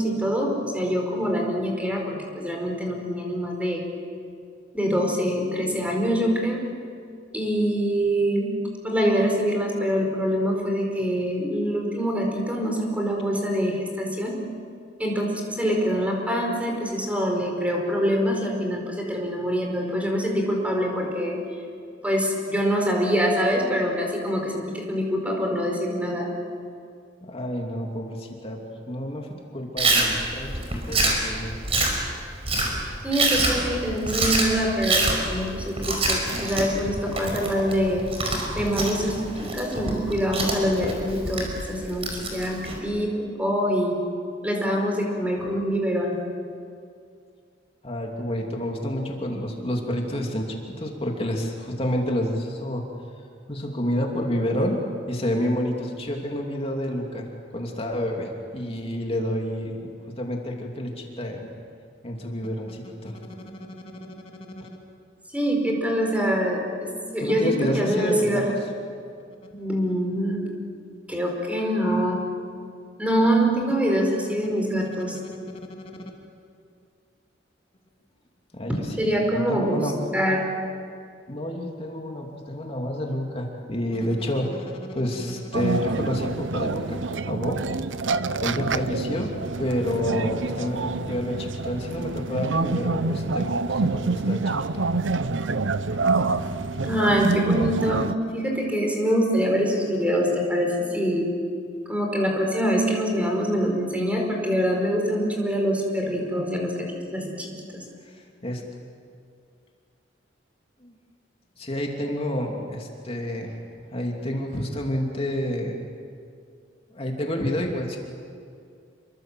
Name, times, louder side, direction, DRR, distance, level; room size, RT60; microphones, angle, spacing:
voice 1, 0.0-3.8 4.7-6.6 7.3-8.6 8.8-14.4 15.0-21.4 22.0-26.3 33.0-38.0 38.5-44.0 44.4-46.1 65.3-68.5 69.5-70.4 71.1-72.2 73.0-75.2 79.0-79.8 80.1-80.5 96.8-101.3 101.9-107.8, equal, 10° right, 1 dB, 4.9 m, -25 dB
voice 2, 27.2-30.5 30.9-31.5 47.8-52.8 53.5-54.8 55.1-57.3 57.5-59.9 60.2-61.5 62.0-63.2 64.6-64.7 67.2-68.6 78.5-79.0 79.3-80.0 81.3-87.0 87.3-87.6 88.4-89.3 89.6-94.4 94.7-94.9 108.1-108.6 110.8-110.9 111.6-113.6 113.9-115.8 116.9-118.1, equal, 30° left, 1 dB, 2.8 m, -29 dB
Chewing mastication, 29.8-42.8, right 2 dB, 35° right, 5.0 m, -26 dB
sound 1, 85.5-98.1, right 3 dB, 80° right, 0.8 m, -27 dB
28.0 x 23.0 x 7.7 m, 2.3 s
head